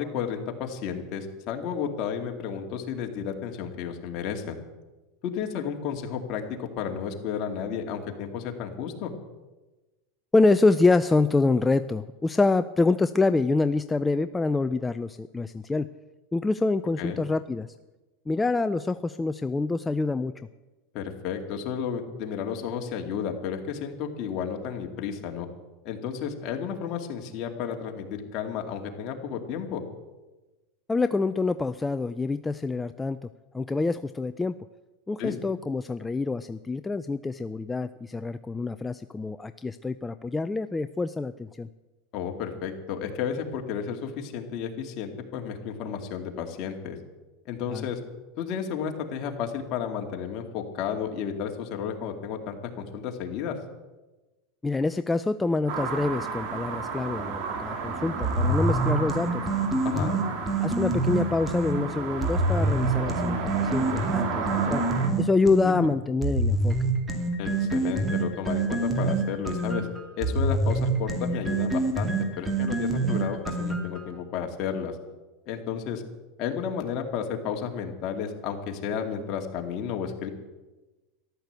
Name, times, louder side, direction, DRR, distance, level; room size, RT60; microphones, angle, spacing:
voice 1, 0.0-4.6 5.2-9.1 17.0-17.2 20.9-25.5 25.8-29.8 35.2-35.4 42.1-47.0 47.5-48.0 48.4-53.6 59.8-60.2 65.6-66.0 67.4-69.9 70.2-74.9 75.5-76.0 76.4-80.3, left 7 dB, 45° left, 3 dB, 2.4 m, -32 dB
voice 2, 10.3-15.9 16.3-17.7 18.3-20.3 30.9-33.2 33.5-34.6 35.1-41.7 47.7-47.9 54.6-59.4 59.9-60.1 60.6-64.8 65.2-66.8, left 3 dB, 10° left, 10 dB, 0.4 m, -26 dB
sound 1, 55.7-65.1, right 4 dB, 55° right, 2.6 m, -32 dB
sound 2, 58.2-61.8 62.2-65.8 66.2-74.0, right 2 dB, 10° right, 2.4 m, -26 dB
13.5 x 12.0 x 8.1 m, 1.1 s
supercardioid pair, 140°, 0 cm